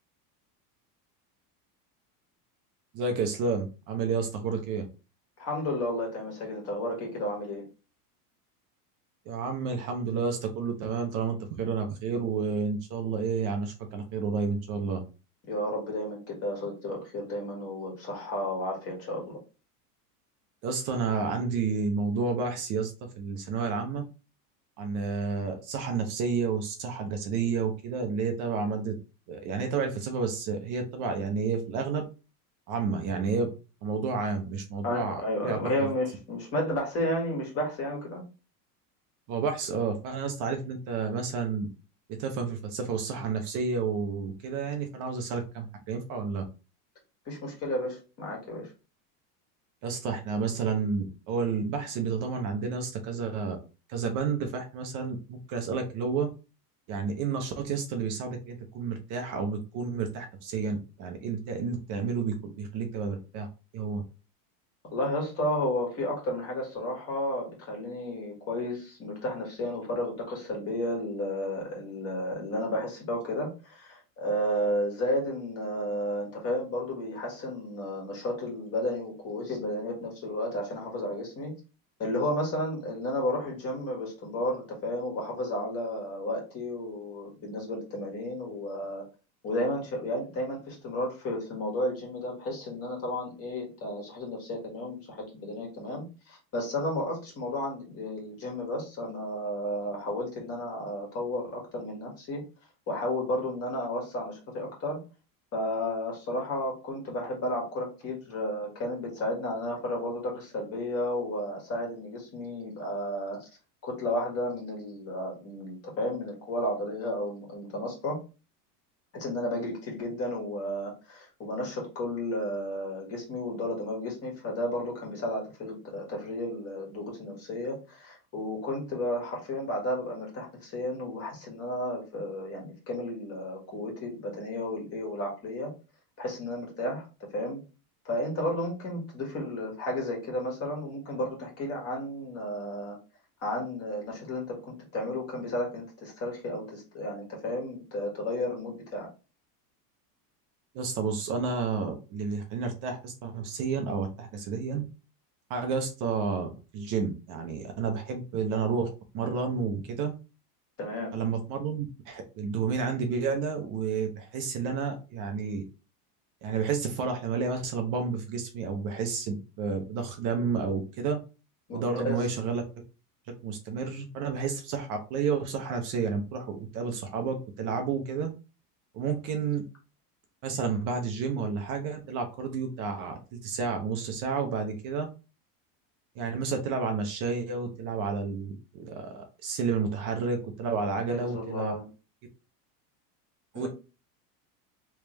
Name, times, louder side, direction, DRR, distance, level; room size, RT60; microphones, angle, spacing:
voice 1, 2.9-4.9 9.3-15.0 20.6-24.0 24.8-29.0 29.3-32.1 32.7-33.5 33.8-35.9 39.3-41.7 42.1-46.4 49.8-53.6 53.9-56.3 56.9-63.5 63.7-64.0 150.7-154.8 155.5-158.9 159.1-160.1 161.1-165.6 166.4-171.2 171.7-172.6 173.3-178.3 178.9-179.6 180.4-185.1 186.2-191.8 193.5-193.7, right 5 dB, 40° right, 4 dB, 0.7 m, -30 dB
voice 2, 5.4-7.6 15.4-19.4 34.8-38.2 47.2-48.7 64.9-81.5 82.0-89.0 89.4-102.4 102.9-105.0 105.5-113.5 113.8-118.2 119.1-135.7 136.2-137.0 137.3-137.6 138.0-143.0 143.4-149.1 160.8-161.1 171.7-172.2 191.1-191.9 193.5-193.7, left 1 dB, 30° left, 0 dB, 1.6 m, -32 dB
3.4 x 3.2 x 3.1 m, 0.32 s
supercardioid pair, 140°, 47 cm